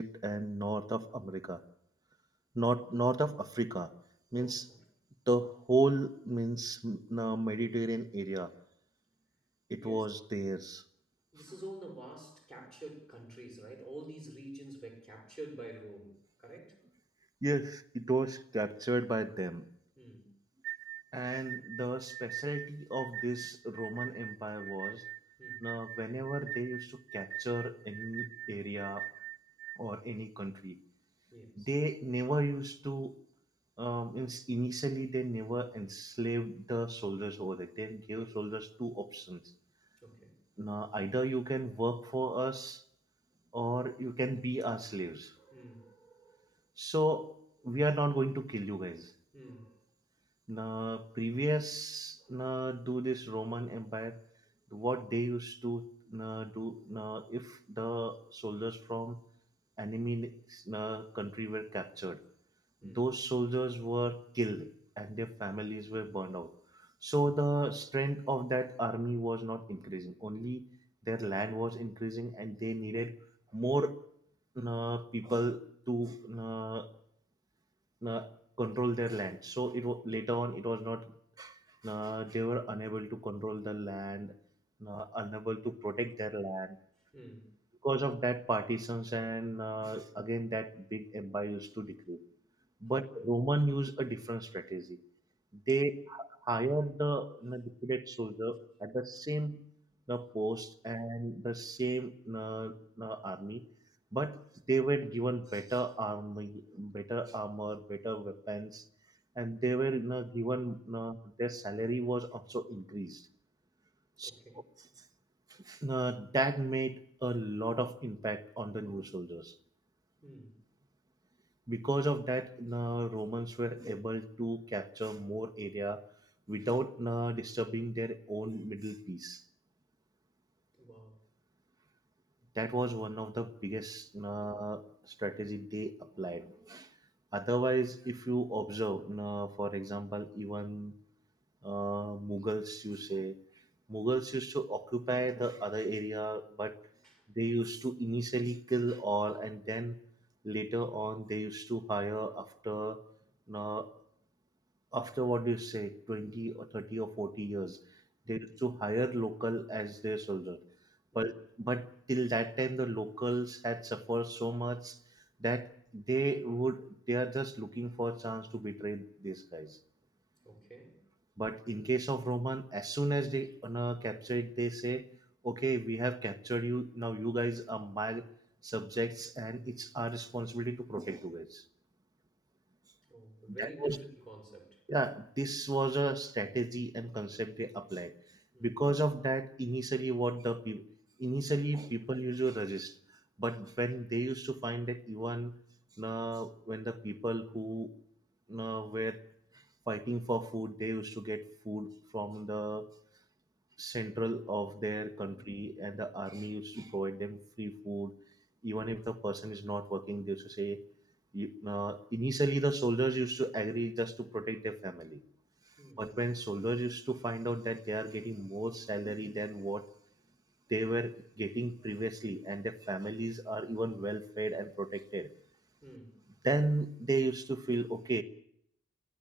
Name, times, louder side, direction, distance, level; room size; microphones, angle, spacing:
voice 1, 0.0-1.6 2.5-3.9 4.3-4.6 5.3-8.5 9.7-10.8 17.4-19.6 21.1-25.0 25.6-29.1 29.8-30.8 31.6-33.2 33.8-39.4 40.6-42.8 43.5-45.3 46.8-47.3 47.6-49.1 50.5-54.2 54.7-59.2 59.8-62.2 62.8-64.7 65.0-66.5 67.0-70.7 71.0-73.1 73.5-73.9 74.5-75.6 75.9-76.9 78.0-78.3 78.6-81.1 81.4-84.3 84.8-86.8 87.8-92.2 92.8-95.0 95.5-99.6 100.1-103.6 104.1-104.4 104.7-108.8 109.3-113.3 114.2-114.3 115.5-119.5 121.7-126.0 126.5-129.4 132.5-136.9 137.3-140.9 141.6-143.4 143.9-146.8 147.3-150.0 150.4-153.0 153.5-153.9 154.9-157.8 158.3-160.6 161.1-161.3 161.6-165.0 165.4-165.7 165.9-169.8 171.4-175.0 175.4-178.3 178.6-181.6 183.5-184.0 184.9-188.1 188.6-190.8 191.2-192.9 193.4-195.6 196.0-197.9 198.5-199.2 199.9-202.9 203.8-208.1 208.6-210.8 211.3-215.2 216.0-219.9 220.7-225.3 226.4-228.2, right 2 dB, 20° right, 1.3 m, -34 dB
voice 2, 4.4-4.8 9.8-10.1 11.3-16.8 20.0-20.3 25.4-25.6 31.3-31.7 40.0-40.3 45.4-46.5 49.3-49.8 52.2-52.5 62.8-63.0 67.2-67.3 87.1-87.5 114.2-114.6 120.2-120.6 130.7-131.2 147.0-147.2 158.3-158.4 161.1-161.3 170.4-171.0 183.1-184.8 188.5-188.8 205.3-205.4 215.8-216.1 225.8-226.2, right 1 dB, 5° left, 5.9 m, -50 dB
sound 1, 20.6-29.8, right 15 dB, 50° right, 1.5 m, -42 dB
23.5 x 15.5 x 8.9 m
head